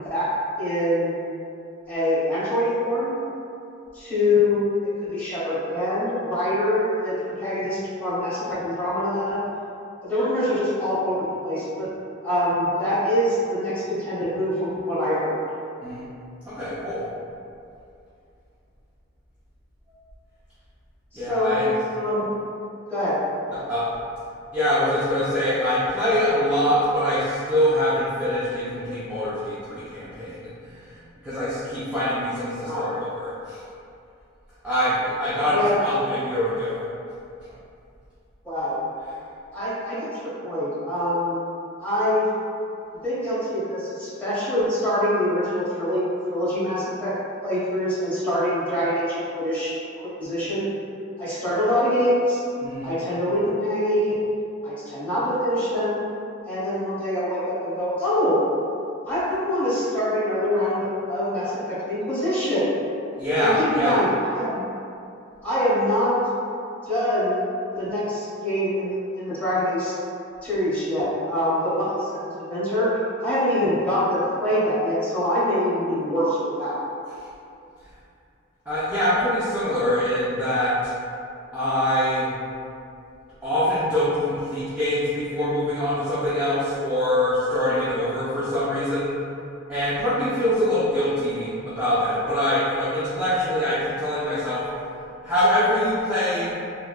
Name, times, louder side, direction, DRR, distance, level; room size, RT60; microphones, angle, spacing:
voice 1, 0.6-1.1 1.9-3.1 3.9-4.7 5.0-9.4 10.0-11.9 12.2-15.4 21.1-22.3 22.9-23.2 32.6-32.9 35.5-36.0 38.4-38.8 39.5-41.4 41.8-42.3 43.0-47.1 47.4-50.7 51.2-52.4 52.8-54.3 54.6-56.0 56.5-58.4 59.0-62.7 63.4-64.6 65.4-66.1 66.9-67.4 67.8-69.9 70.4-76.7, left 1 dB, 10° left, -12 dB, 1.1 m, -24 dB
voice 2, 16.5-17.1 21.1-21.7 23.5-23.9 24.5-33.6 34.6-36.9 52.6-52.9 63.2-64.1 78.7-80.9 81.5-82.3 83.4-89.2 89.7-94.7 95.2-96.6, left 1 dB, 10° right, -13 dB, 0.5 m, -24 dB
3.4 x 2.7 x 2.3 m, 2.6 s
head